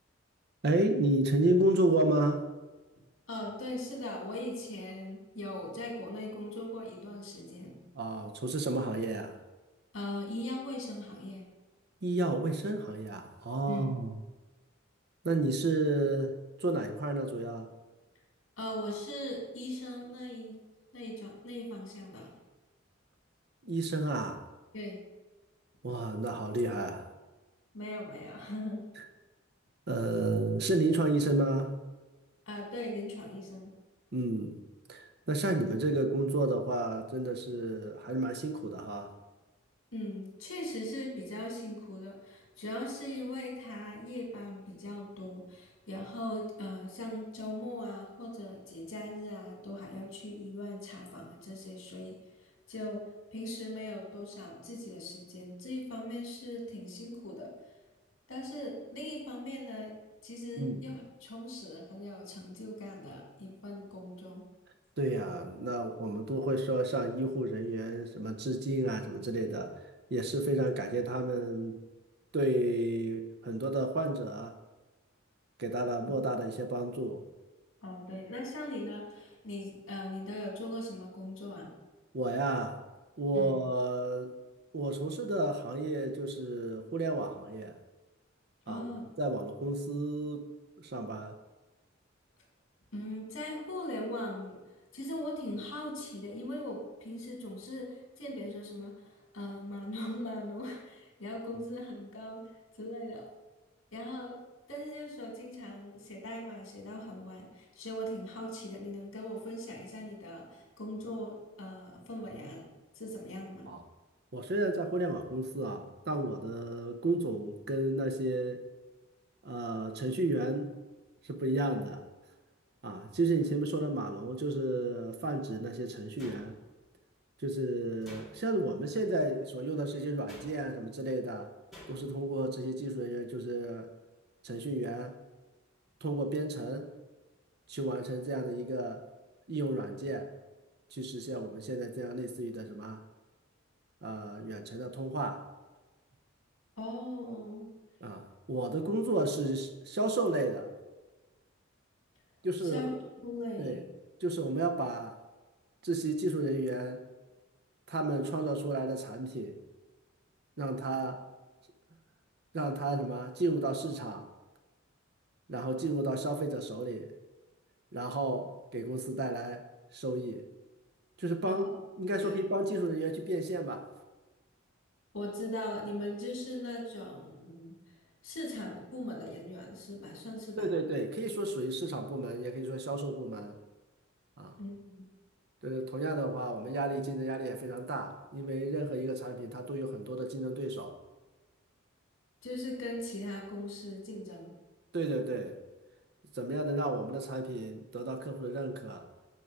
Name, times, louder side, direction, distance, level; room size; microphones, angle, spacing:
voice 1, 0.6-2.5 7.9-9.3 12.0-14.1 15.2-17.7 23.6-24.4 25.8-27.1 29.9-31.7 34.1-34.6 34.9-39.1 60.6-60.8 65.0-69.8 70.1-71.8 72.3-74.5 75.6-77.2 82.1-82.8 83.2-84.3 84.7-87.8 88.7-88.9 89.2-90.5 90.8-91.3 113.7-113.8 114.3-118.6 119.4-120.7 121.2-122.0 122.8-126.6 127.4-131.5 131.9-133.9 134.4-135.2 136.0-136.9 137.7-139.0 139.5-140.3 140.9-143.0 144.0-145.5 148.0-150.7 152.4-152.9 153.6-153.8 154.2-155.2 155.8-157.0 157.9-159.6 160.6-161.2 162.5-164.3 165.5-167.1 167.9-169.6 169.9-170.4 171.2-171.6 172.0-173.9 180.6-183.6 184.4-184.6 185.6-191.0 194.9-195.5 196.3-199.1, right 2 dB, 55° right, 0.7 m, -32 dB
voice 2, 3.3-7.8 9.9-11.5 13.7-13.8 18.6-20.6 20.9-22.3 24.7-25.0 27.7-28.9 32.5-33.7 39.9-52.2 52.7-53.0 53.3-57.5 58.3-59.9 60.2-64.4 77.8-81.7 83.3-83.6 88.7-89.0 92.9-94.6 94.9-99.0 99.3-102.4 102.8-103.2 103.9-104.4 104.7-113.7 146.8-147.7 152.7-152.9 153.2-153.8 171.5-171.6 172.1-172.4 175.1-177.7 178.2-180.7 184.6-185.1 192.4-194.5, left 1 dB, 80° left, 2.0 m, -40 dB
sound 1, 126.2-126.9 128.0-128.7 130.3-130.8 131.7-132.2, equal, ahead, 2.0 m, -51 dB
7.3 x 4.8 x 4.8 m
head